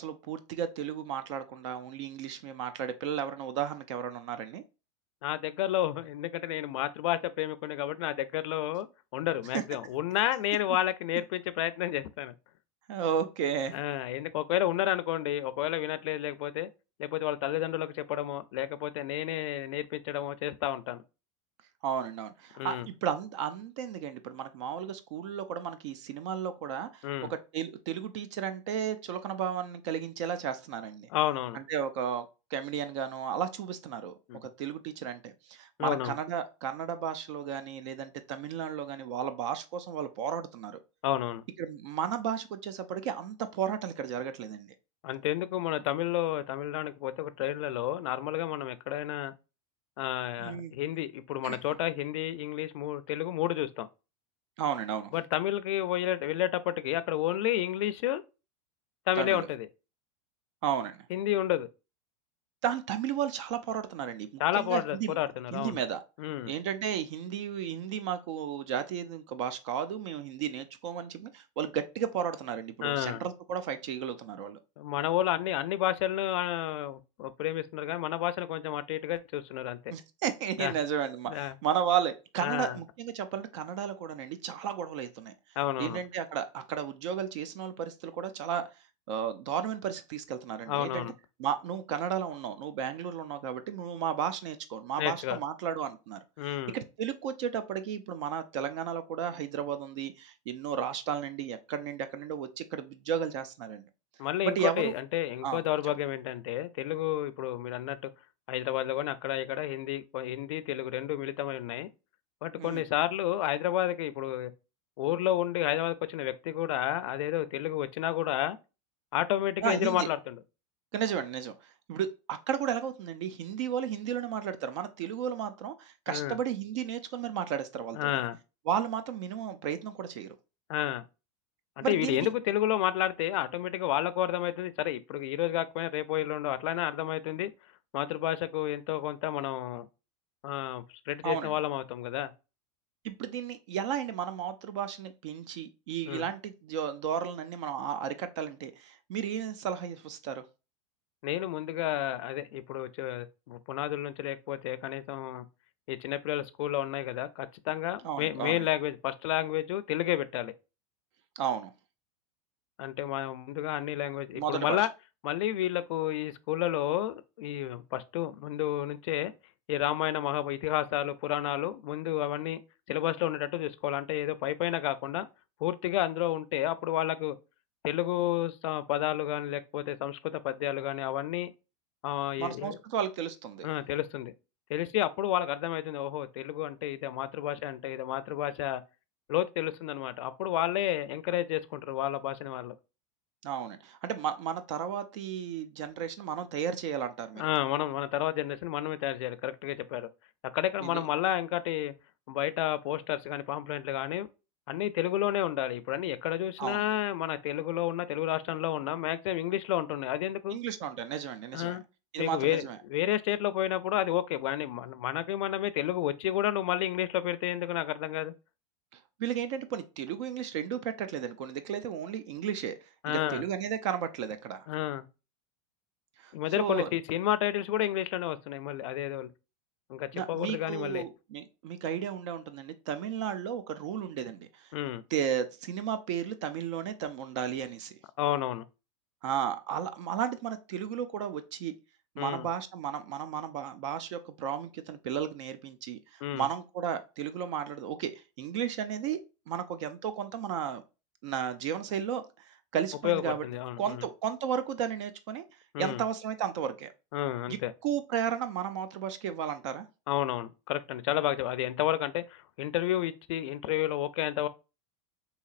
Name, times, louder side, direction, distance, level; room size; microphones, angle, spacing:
voice 1, 0.0-4.6 9.5-9.6 12.9-13.8 21.8-27.0 27.3-31.1 31.5-40.8 41.6-44.7 50.4-50.7 51.4-51.6 54.6-55.1 59.2-59.5 60.6-61.0 62.6-65.2 65.5-66.0 66.5-74.6 79.9-85.3 85.8-88.7 89.1-91.1 91.4-103.9 104.4-104.9 105.4-105.6 112.6-112.8 119.6-120.1 120.9-121.5 121.9-128.2 128.7-130.4 131.8-132.3 141.2-141.6 143.0-150.4 158.0-158.7 161.4-161.7 164.3-164.9 182.4-183.7 193.4-197.5 200.8-201.0 206.6-206.9 210.5-211.8 212.1-212.8 218.9-222.8 223.1-224.7 226.2-226.9 230.1-234.7 235.1-238.0 239.2-241.7 242.2-249.2 249.5-250.8 251.2-253.4 253.8-255.4 255.8-256.9 257.5-259.9, right 9 dB, 65° right, 0.5 m, -34 dB
voice 2, 5.2-8.9 9.1-12.3 13.7-16.7 17.0-21.0 22.6-22.9 27.0-27.3 31.1-31.6 34.3-34.4 35.8-36.1 41.0-41.4 45.0-49.3 50.0-53.9 55.1-58.2 59.1-59.7 61.1-61.7 64.4-65.8 66.2-66.5 72.8-73.2 74.8-79.8 80.6-80.7 81.3-81.5 82.4-82.8 85.6-86.0 90.7-91.1 95.0-95.4 96.4-96.7 104.2-108.0 108.5-111.9 112.4-114.5 115.0-118.6 119.1-120.4 126.1-126.4 127.9-128.4 130.7-131.0 131.8-137.5 137.9-139.9 140.4-142.3 146.1-146.2 151.2-155.5 155.9-160.5 162.8-164.9 165.2-169.3 169.7-172.6 172.9-175.3 175.6-177.4 177.8-181.5 182.0-182.8 183.6-184.3 184.7-188.8 189.3-192.7 197.4-200.1 200.5-201.9 202.3-204.3 204.7-210.6 211.5-211.8 212.2-218.3 223.0-223.4 224.7-225.1 226.3-229.3 229.9-231.0 234.7-235.0 238.2-238.6 242.2-242.5 246.2-246.5 253.0-254.0 255.7-256.0 257.1-257.7 260.1-264.5, left 13 dB, 70° left, 0.4 m, -31 dB
4.1 x 2.8 x 2.4 m
supercardioid pair, 160°, 17 cm